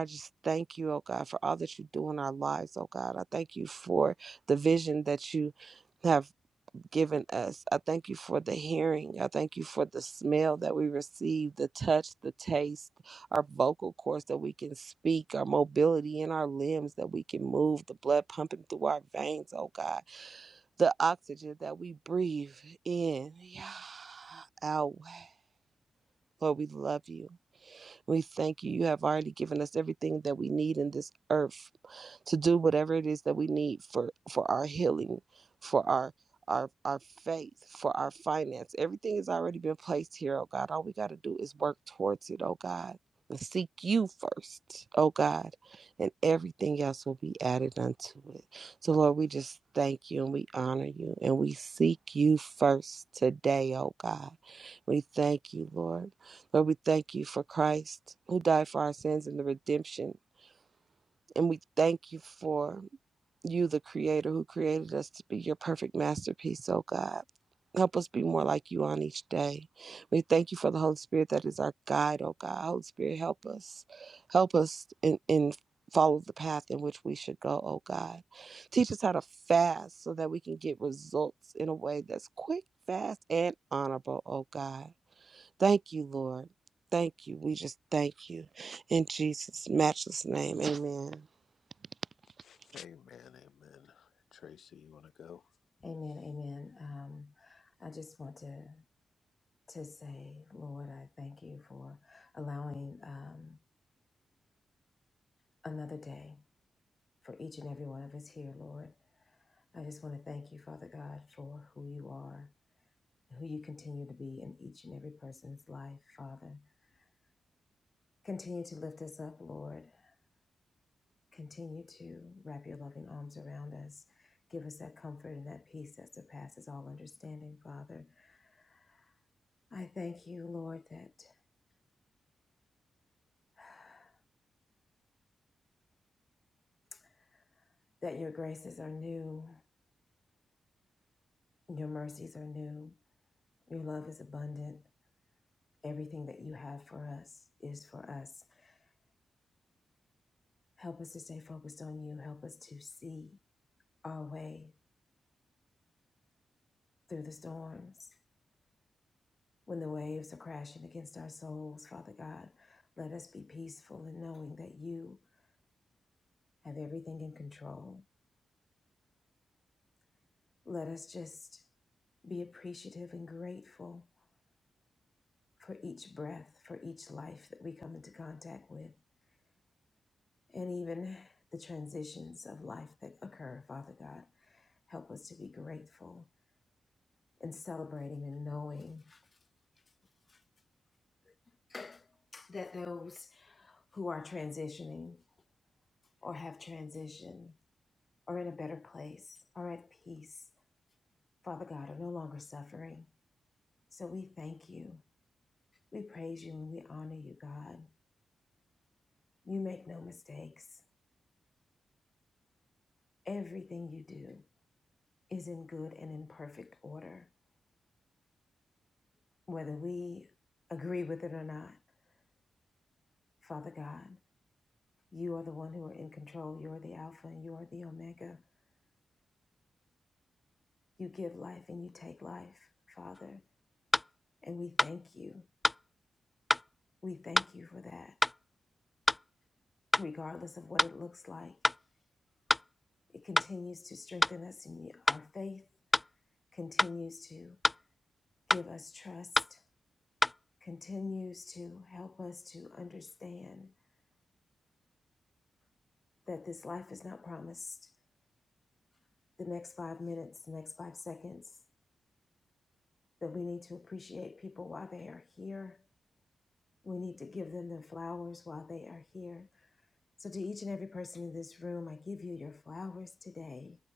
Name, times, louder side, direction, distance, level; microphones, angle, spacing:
voice 1, 0.0-6.3 6.7-25.3 26.4-27.3 27.7-35.2 35.6-36.1 36.5-37.0 37.3-43.0 43.3-58.0 58.3-60.1 61.4-62.9 63.4-67.2 67.7-75.6 75.9-82.6 82.9-84.9 85.3-86.5 86.9-91.3, right 5 dB, 40° right, 7.7 m, -31 dB
voice 2, 92.5-95.4, left 8 dB, 75° left, 5.2 m, -52 dB
voice 3, 95.8-98.8 99.7-103.6 105.6-106.4 107.2-108.9 109.7-112.5 113.3-116.6 118.2-119.9 121.3-124.0 124.5-128.4 129.7-131.3 133.6-134.1 138.0-139.6 141.7-142.9 143.7-144.8 145.8-147.3 147.6-148.3 148.6-148.7 150.8-153.4 154.0-154.7 157.1-157.9 159.7-165.2 166.6-168.0 170.7-171.6 172.2-174.0 175.6-178.9 180.5-184.2 184.9-186.2 187.4-189.2 191.7-192.0 192.3-195.2 196.2-197.5 198.3-200.3 201.4-203.0 203.9-205.0 205.9-207.9 209.5-210.5 213.3-214.4 215.3-217.2 219.5-220.3 220.7-221.8 223.4-224.2 225.1-228.4 231.0-232.6 232.9-233.4 234.4-235.4 237.0-238.1 240.0-241.6 243.1-245.6 246.5-247.6 248.5-249.6 250.6-253.7 256.3-257.8 259.4-261.4 263.2-265.8 266.8-269.5 270.2-273.8, left 4 dB, 30° left, 2.9 m, -43 dB
sound 1, 233.1-233.2 233.9-234.1 234.8-234.9 235.6-235.8 236.5-236.7 237.4-237.5 238.2-238.4 239.1-239.2 239.9-240.1 240.8-241.0 241.6-241.8 242.5-242.7 243.4-243.5 244.2-244.4 245.1-245.2 245.9-246.1 246.8-247.0 247.6-247.8 248.5-248.7 249.4-249.5 250.2-250.4, left 2 dB, 15° left, 2.6 m, -28 dB
wide cardioid pair, 150°, 0 cm